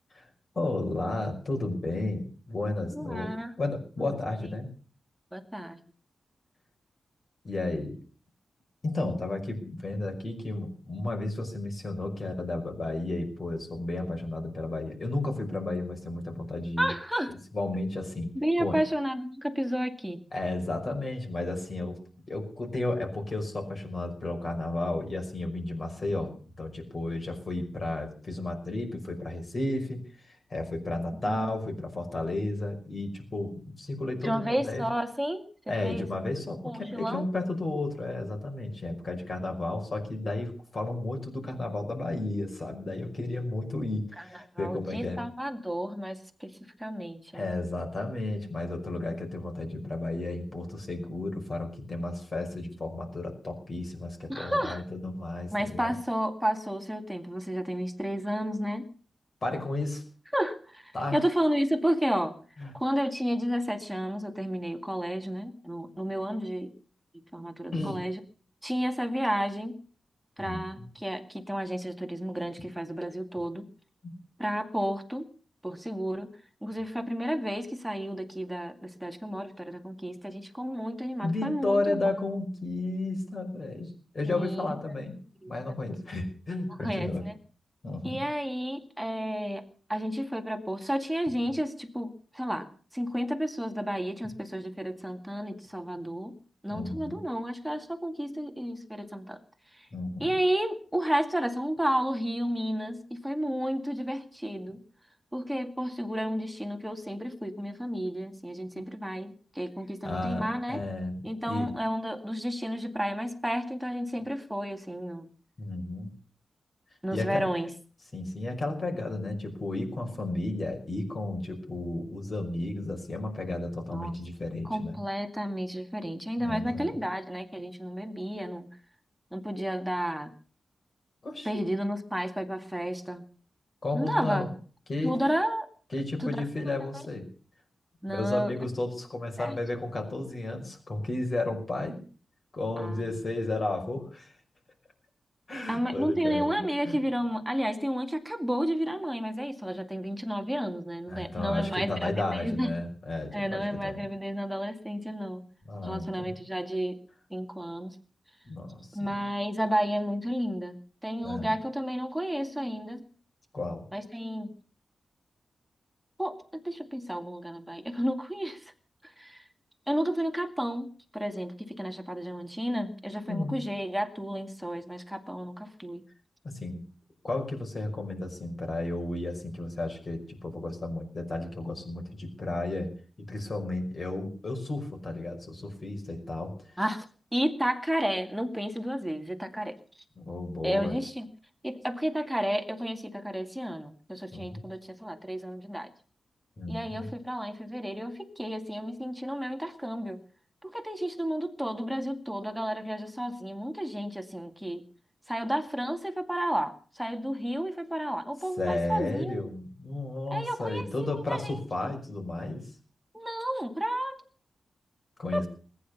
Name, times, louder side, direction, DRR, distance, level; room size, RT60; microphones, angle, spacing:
voice 1, 0.5-4.7 7.4-8.0 8.8-16.9 17.5-18.3 18.6-18.8 20.3-22.0 22.3-26.3 26.6-34.8 35.7-45.2 47.3-55.9 59.4-60.0 60.9-61.2 62.6-62.7 67.7-68.0 70.4-70.9 74.0-74.1 81.2-85.2 85.5-87.2 87.8-88.2 96.7-97.2 99.9-100.3 108.7-108.8 110.0-111.7 115.6-116.1 117.1-117.5 118.1-125.0 126.4-126.9 131.2-131.5 133.8-134.5 134.9-135.2 135.9-137.3 138.1-142.0 142.5-144.3 145.5-147.0 151.1-154.0 155.7-156.4 158.5-159.2 161.2-161.5 163.5-163.9 173.3-173.6 176.5-176.8 177.2-182.9 183.2-186.8 190.2-191.0 194.3-194.6 196.6-197.1 208.6-212.6 215.2-215.5, left 2 dB, 40° left, 3 dB, 5.6 m, -33 dB
voice 2, 2.9-3.5 4.0-4.1 5.3-5.8 16.8-17.3 18.3-20.2 31.3-31.6 34.2-36.1 36.6-37.2 44.2-44.3 44.6-46.5 46.8-47.5 54.3-54.8 55.5-58.9 60.3-62.4 62.7-66.7 67.3-68.2 68.6-69.8 70.4-73.7 74.4-75.3 75.6-76.3 76.6-82.1 84.2-84.7 85.4-85.8 86.8-87.3 88.0-89.6 89.9-92.7 92.9-96.3 96.6-99.4 99.7-99.9 100.2-104.8 105.3-110.8 111.2-115.3 117.0-117.7 123.9-124.1 124.6-128.7 129.3-130.3 131.5-133.2 133.9-134.5 135.0-135.7 136.2-136.4 136.9-137.0 138.0-138.5 139.4-139.6 142.8-143.1 145.7-152.7 153.3-155.4 155.8-157.0 157.3-158.0 158.9-163.1 163.9-164.5 166.2-168.6 169.0-169.4 169.9-176.0 186.8-187.0 187.3-189.8 190.6-191.3 191.6-195.9 196.7-200.2 200.6-204.8 205.3-209.4 210.3-211.5 213.1-214.2 215.3-215.4, equal, 5° right, 6 dB, 2.1 m, -32 dB
20.0 x 10.5 x 6.9 m, 0.41 s
wide cardioid pair, 135°, 0 cm